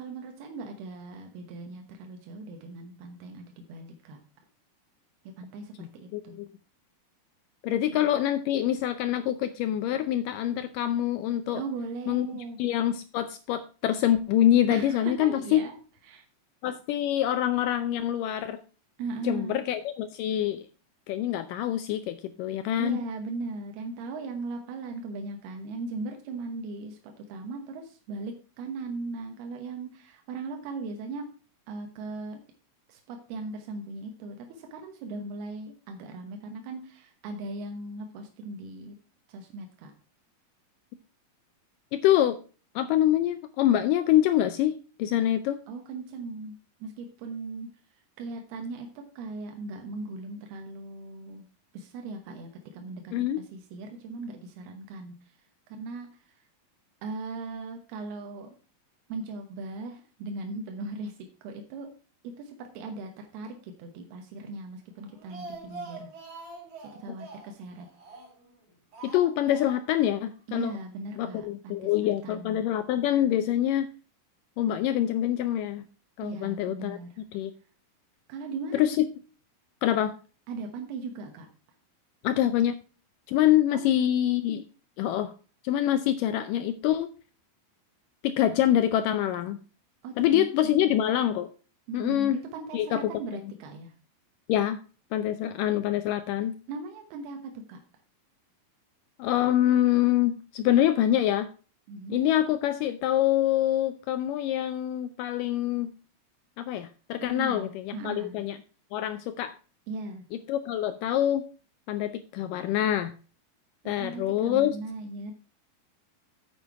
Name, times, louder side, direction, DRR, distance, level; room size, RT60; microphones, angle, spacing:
voice 1, 0.0-4.2 5.4-6.4 7.7-7.8 11.5-12.6 14.7-15.8 16.1-16.3 19.0-19.6 22.8-31.3 31.7-32.4 32.9-39.0 39.3-39.9 45.7-46.5 46.8-47.7 48.2-51.5 51.7-55.4 55.7-56.4 57.0-58.5 59.1-61.9 62.2-66.1 66.8-67.9 70.5-72.6 76.2-77.1 78.3-79.0 80.5-81.5 83.7-84.1 90.0-90.9 91.9-93.9 96.7-97.8 101.9-102.3 107.2-108.3 109.9-110.2 113.8-115.3, right 3 dB, 90° right, 4 dB, 3.1 m, -38 dB
voice 2, 5.8-6.5 7.6-11.6 12.1-12.3 12.6-15.6 16.6-18.6 19.2-20.7 21.1-23.0 41.9-42.4 42.8-45.6 53.1-53.4 67.1-67.2 69.0-70.7 71.2-73.9 74.6-75.8 76.2-77.0 77.3-77.5 78.7-79.1 79.8-80.1 82.2-82.8 83.3-84.6 85.0-85.3 85.6-87.1 88.2-89.6 90.2-91.5 91.9-92.4 92.7-93.1 94.5-94.8 95.1-96.5 99.2-101.5 102.1-105.9 106.6-108.6 108.9-109.6 110.3-111.4 111.9-113.1 113.9-114.8, left 12 dB, 85° left, 11 dB, 1.9 m, -25 dB
Speech, 65.0-68.5 68.9-70.1 70.3-70.4 70.7-70.8, right 3 dB, 55° right, 4.6 m, -44 dB
9.2 x 7.9 x 4.6 m, 0.36 s
omnidirectional pair, 4.4 m